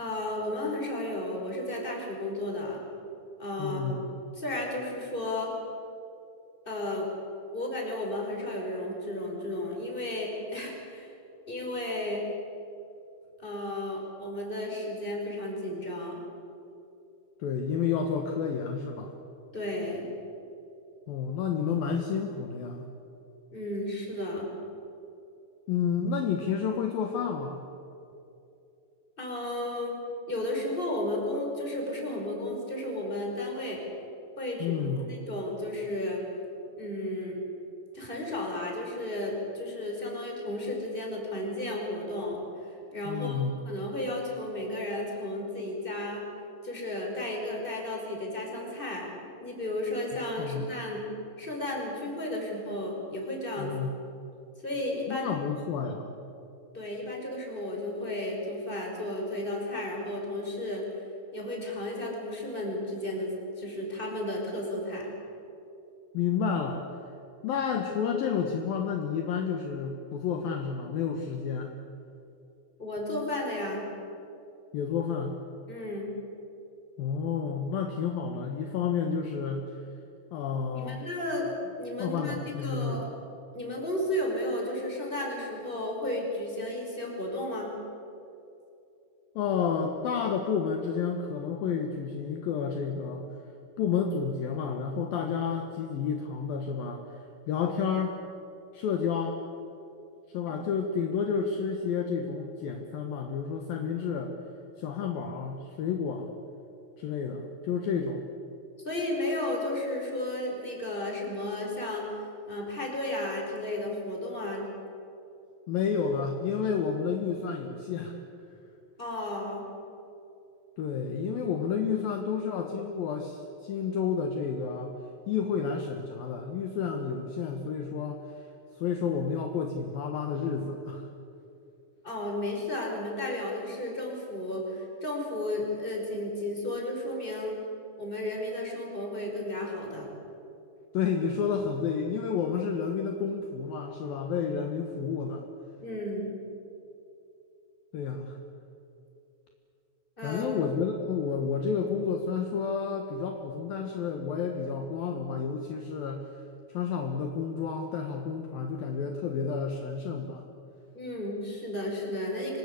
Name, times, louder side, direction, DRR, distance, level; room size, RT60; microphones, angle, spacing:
voice 1, 0.0-2.8 3.4-4.1 4.3-5.5 6.6-7.1 7.5-11.1 11.5-12.3 13.4-16.2 19.5-20.1 23.5-24.5 29.2-30.0 30.3-33.8 34.4-36.2 36.8-37.4 37.9-42.4 42.9-43.4 43.6-46.2 46.6-49.1 49.4-51.1 51.4-53.7 54.6-55.3 55.8-56.0 56.7-60.8 61.3-65.1 72.8-73.9 75.7-76.1 80.7-81.5 81.8-83.1 83.5-87.7 100.5-100.6 108.8-112.1 112.5-114.6 119.0-119.6 132.0-137.5 138.0-140.1 145.8-146.3 150.2-150.5 160.9-162.6, left 1 dB, 10° left, -1 dB, 4.9 m, -33 dB
voice 2, 3.6-4.0 17.4-19.1 21.1-22.9 25.7-27.6 34.6-35.1 43.1-43.6 50.4-50.7 53.6-53.9 55.1-56.1 66.1-66.9 67.4-71.8 74.7-75.4 77.0-79.7 80.3-81.0 82.0-83.1 89.4-93.3 93.8-97.0 97.5-98.2 98.7-99.4 100.3-104.3 104.8-106.3 107.0-108.3 115.7-118.2 120.8-124.9 125.3-128.2 128.8-131.1 140.9-145.4 147.9-148.4 150.2-156.3 156.7-160.4, left 6 dB, 70° left, 3 dB, 2.3 m, -30 dB
26.0 x 19.5 x 8.4 m, 2.7 s
omnidirectional pair, 5.9 m